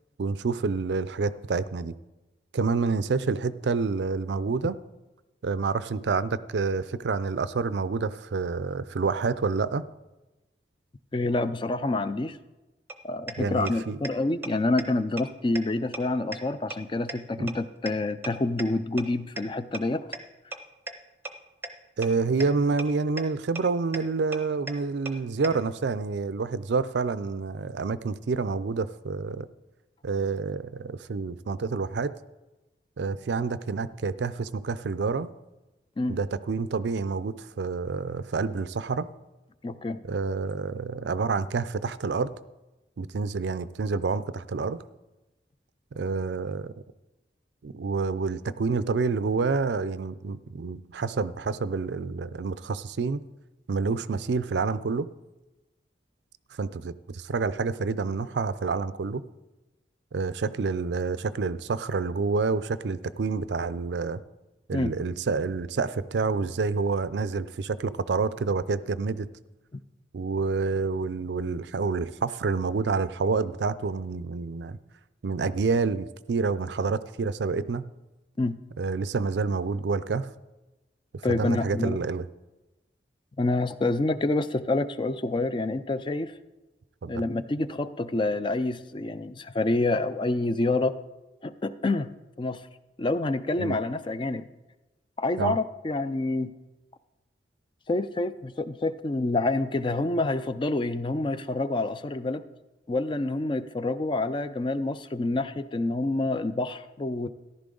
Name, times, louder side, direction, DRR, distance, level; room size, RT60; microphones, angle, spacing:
voice 1, 0.2-1.9 2.5-4.8 5.4-9.9 13.4-14.0 17.4-17.6 22.0-29.5 30.0-32.1 33.0-35.3 36.1-39.1 40.0-42.3 43.0-44.8 46.0-46.7 47.6-53.2 53.7-55.1 56.6-59.2 60.1-64.2 64.7-69.3 70.1-74.8 75.2-77.8 78.8-80.3 81.1-82.3 87.0-87.2 93.6-93.8 95.4-95.6, right 4 dB, 70° right, 15 dB, 0.4 m, -28 dB
voice 2, 11.1-12.4 13.0-20.2 36.0-36.2 39.6-40.0 64.7-64.9 78.4-78.6 81.2-82.0 83.4-86.3 87.1-91.0 91.4-92.1 92.4-92.6 93.0-94.5 95.2-96.5 97.9-102.4 102.9-107.3, left 2 dB, 25° left, 13 dB, 0.4 m, -27 dB
sound 1, 12.9-13.0 13.3-13.4 13.7-13.8 14.0-14.1 14.4-14.5 14.8-14.9 15.2-15.3 15.6-15.7 15.9-16.0 16.3-16.4 16.7-16.8 17.1-17.2 17.5-17.6 17.9-18.0 18.2-18.3 18.6-18.7 19.0-19.1 19.4-19.5 19.7-19.8 20.1-20.2 20.5-20.6 20.9-21.0 21.3-21.4 21.6-21.7 22.0-22.1 22.4-22.5 22.8-22.9 23.2-23.3 23.6-23.7 23.9-24.0 24.3-24.4 24.7-24.8 25.1-25.2 25.4-25.5, right 3 dB, 10° right, 0.7 m, -34 dB
14.0 x 11.5 x 3.8 m, 1.1 s
head